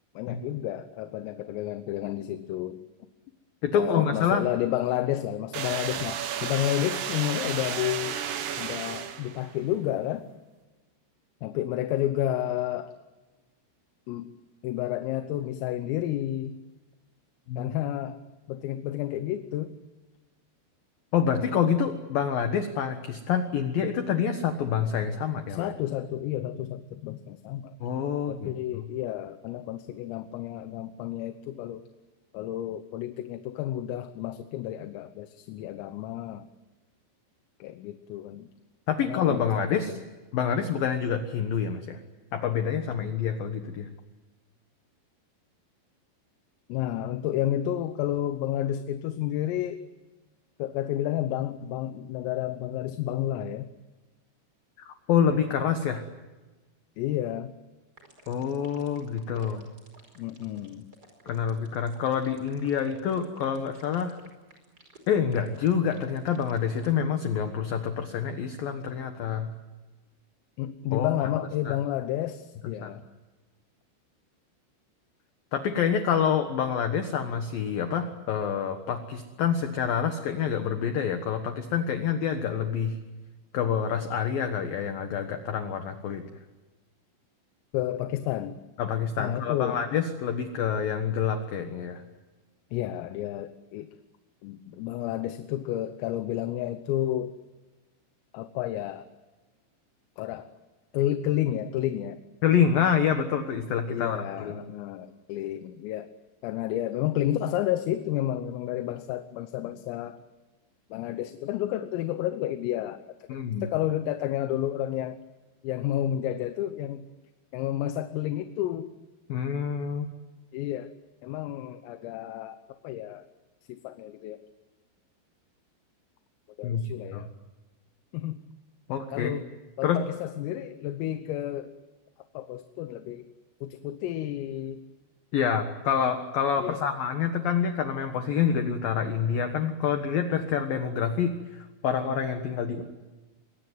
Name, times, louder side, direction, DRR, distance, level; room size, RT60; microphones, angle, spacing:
voice 1, 0.2-2.8 3.7-8.2 8.6-10.3 11.4-12.9 14.1-14.3 14.6-16.6 17.6-18.2 18.5-19.8 25.5-27.8 28.3-31.8 32.3-36.5 37.6-38.5 39.0-39.5 39.7-39.8 46.7-49.8 50.6-53.7 57.0-57.5 60.2-60.9 70.6-73.0 87.7-88.6 89.2-89.8 92.7-93.9 94.4-97.3 98.3-99.1 100.2-100.5 100.9-102.2 103.9-106.1 106.4-110.2 110.9-113.0 113.6-115.2 115.6-117.1 117.5-118.9 120.5-120.9 121.2-123.2 123.7-124.4 126.6-127.3 128.1-128.4 129.1-129.5 129.8-131.7 132.4-133.3 133.6-134.8 136.6-136.9, left 12 dB, 85° left, 9 dB, 3.7 m, -31 dB
voice 2, 3.6-4.5 17.5-17.8 21.1-25.7 27.8-28.9 38.9-39.9 40.3-42.0 42.3-43.9 54.9-56.1 58.3-59.6 61.3-64.2 65.1-69.5 70.9-71.8 72.8-72.9 75.5-83.0 83.5-86.3 88.8-92.0 102.4-104.6 113.3-113.7 119.3-120.1 126.6-127.2 128.9-129.3 129.8-130.1 135.3-142.8, left 7 dB, 65° left, 7 dB, 2.4 m, -27 dB
sound 1, 5.5-9.6, right 9 dB, 80° right, 1.7 m, -33 dB
sound 2, 58.0-66.9, right 1 dB, 20° right, 4.9 m, -53 dB
25.5 x 22.5 x 9.5 m, 1.2 s
omnidirectional pair, 5.9 m